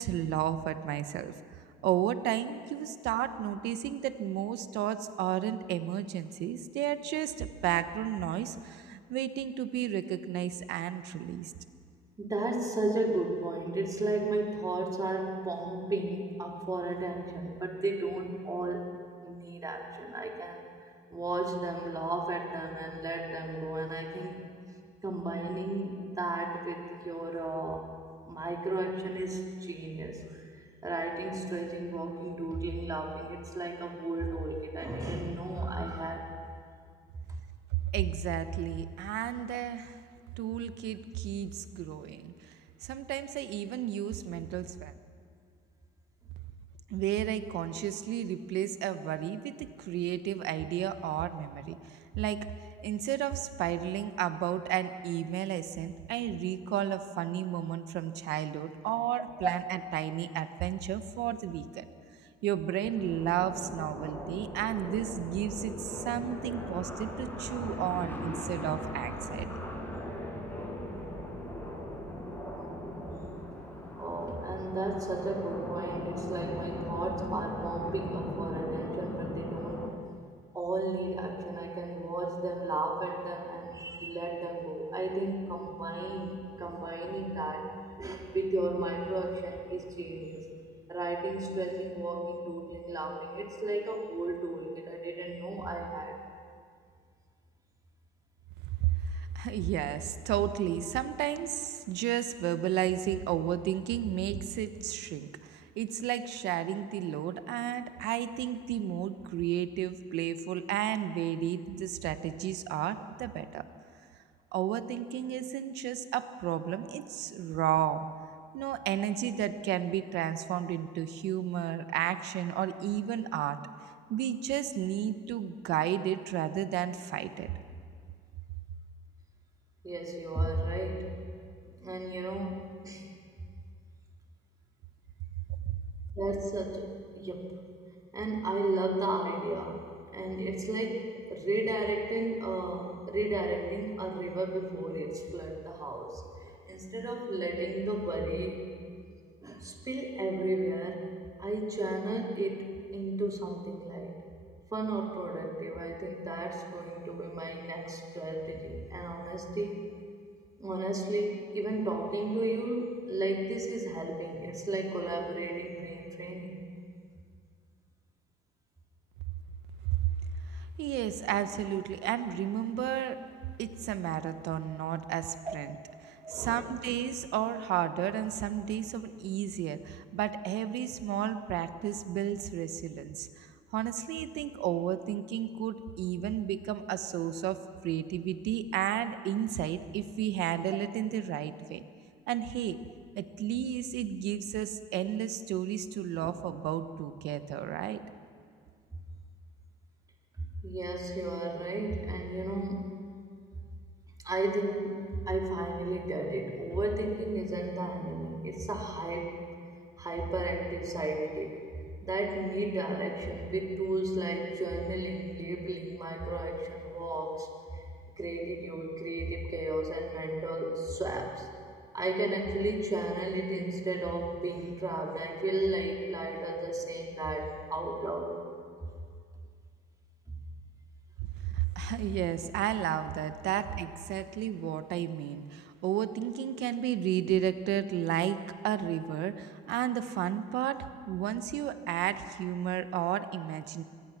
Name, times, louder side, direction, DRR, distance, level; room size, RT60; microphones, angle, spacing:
voice 1, 0.0-1.3 1.8-11.5 37.7-40.0 40.4-44.9 46.9-52.5 52.8-61.8 62.4-69.5 98.8-113.6 114.5-118.0 118.5-123.6 124.1-127.5 135.7-135.8 169.8-170.1 170.4-173.2 173.6-191.8 192.3-192.8 193.2-198.0 231.2-238.4 238.6-243.8, right 11 dB, 85° right, 11 dB, 1.1 m, -32 dB
voice 2, 12.2-18.9 19.2-20.6 21.1-24.5 25.0-27.8 28.3-30.2 30.8-36.3 59.4-59.5 74.0-79.9 80.5-87.7 88.0-90.5 90.9-96.2 129.8-131.2 131.8-133.1 136.2-137.6 138.1-148.7 149.4-151.0 151.4-154.1 154.7-159.9 160.6-166.6 175.5-175.6 176.2-176.8 196.2-196.3 200.4-203.0 204.2-209.4 210.0-211.6 212.0-217.8 218.2-221.5 221.9-228.5, right 2 dB, 20° right, 0 dB, 3.7 m, -34 dB
sound 1, 63.0-79.9, left 1 dB, 10° left, 5.1 m, -39 dB
25.0 x 21.5 x 6.0 m, 2.1 s
cardioid pair, 110°, 17 cm